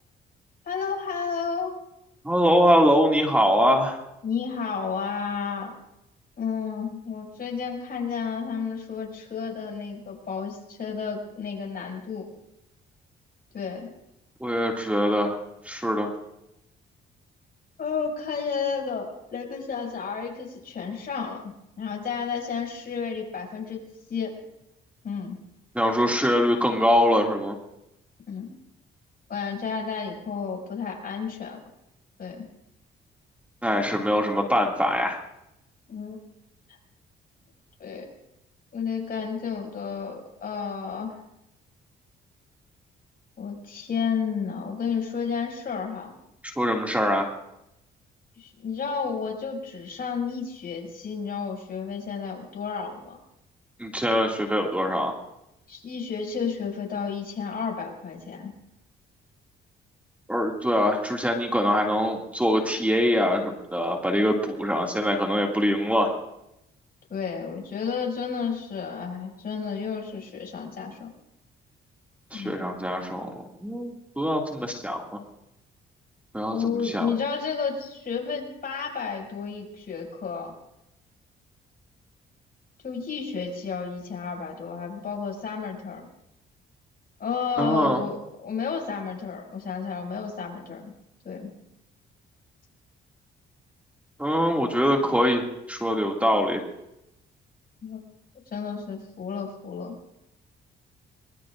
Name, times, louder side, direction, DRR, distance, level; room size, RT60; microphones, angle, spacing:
voice 1, 0.6-1.8 4.2-5.7 6.4-12.3 13.5-13.9 17.8-24.3 25.0-25.4 28.3-28.5 29.3-31.6 32.2-32.4 35.9-36.2 37.8-38.1 38.7-41.2 43.4-46.1 48.4-53.2 55.7-58.5 67.1-71.1 72.3-72.5 76.5-80.5 82.8-86.0 87.2-90.9 91.2-91.5 97.8-98.0 98.5-99.9, left 6 dB, 50° left, 0 dB, 6.4 m, -31 dB
voice 2, 2.2-4.0 14.4-15.4 15.7-16.1 25.7-27.6 33.6-35.2 46.6-47.3 53.8-55.1 60.3-66.1 72.3-75.0 76.3-77.1 87.6-88.0 94.2-96.6, equal, 5° right, 1 dB, 2.4 m, -23 dB
24.0 x 22.0 x 2.6 m, 0.87 s
cardioid pair, 90°, 20 cm